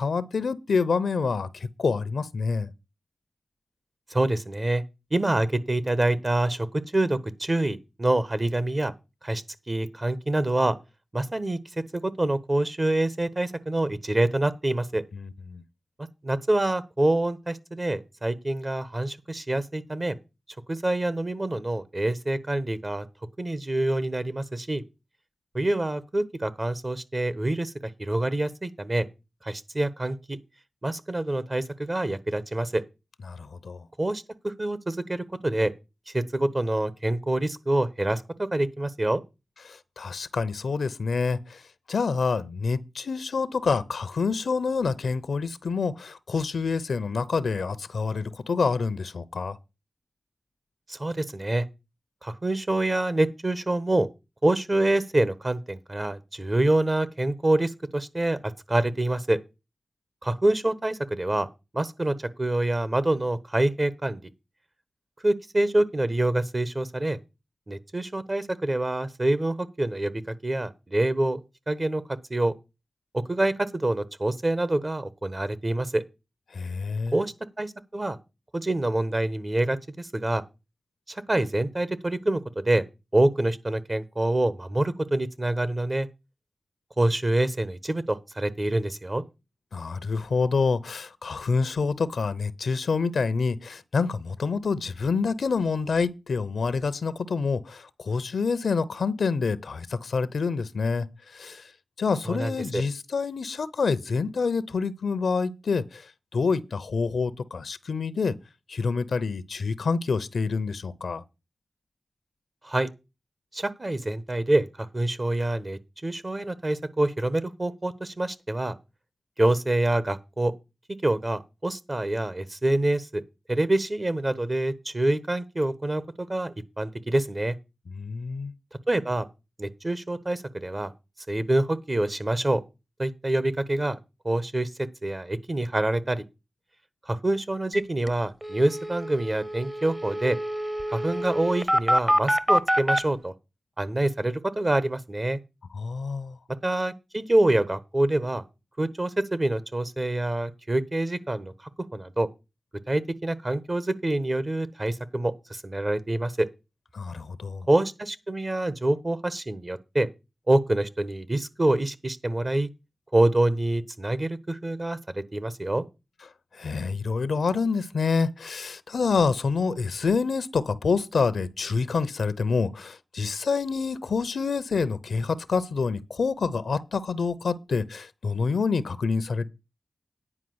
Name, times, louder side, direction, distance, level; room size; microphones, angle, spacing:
voice 1, 0.0-2.7 15.1-15.6 33.3-33.9 39.7-41.6 41.9-49.6 76.5-77.2 89.7-101.1 101.3-101.7 102.0-106.1 106.3-108.3 108.7-111.2 127.9-128.5 145.7-146.4 156.9-157.7 166.5-179.5, left 4 dB, 85° left, 0.7 m, -27 dB
voice 2, 4.1-4.8 5.1-6.7 6.9-8.9 9.2-10.7 11.1-11.6 11.9-15.0 16.2-20.2 20.7-23.1 23.4-24.8 25.5-29.0 29.4-30.4 30.8-32.8 34.0-35.7 36.1-39.2 50.9-51.7 52.2-54.1 54.4-59.4 60.2-61.5 61.7-64.2 65.2-67.2 67.7-72.0 72.3-72.5 73.1-76.0 77.1-78.2 78.5-80.4 81.1-82.8 83.1-86.1 87.0-89.2 102.2-102.8 112.6-112.9 113.5-118.8 119.4-120.5 121.0-123.2 123.5-127.5 128.9-129.2 129.6-130.9 131.3-132.6 133.0-134.0 134.2-134.7 135.0-136.2 137.1-140.4 140.9-143.3 143.8-145.4 146.6-148.4 148.8-151.5 151.9-152.3 152.9-156.5 157.7-160.1 160.5-162.7 163.1-165.8, right 1 dB, 40° right, 1.1 m, -26 dB
sound 1, 137.7-137.8 138.1-138.2 138.4-143.0, equal, 10° right, 0.8 m, -26 dB
9.9 x 4.8 x 7.9 m
cardioid pair, 45°, 0 cm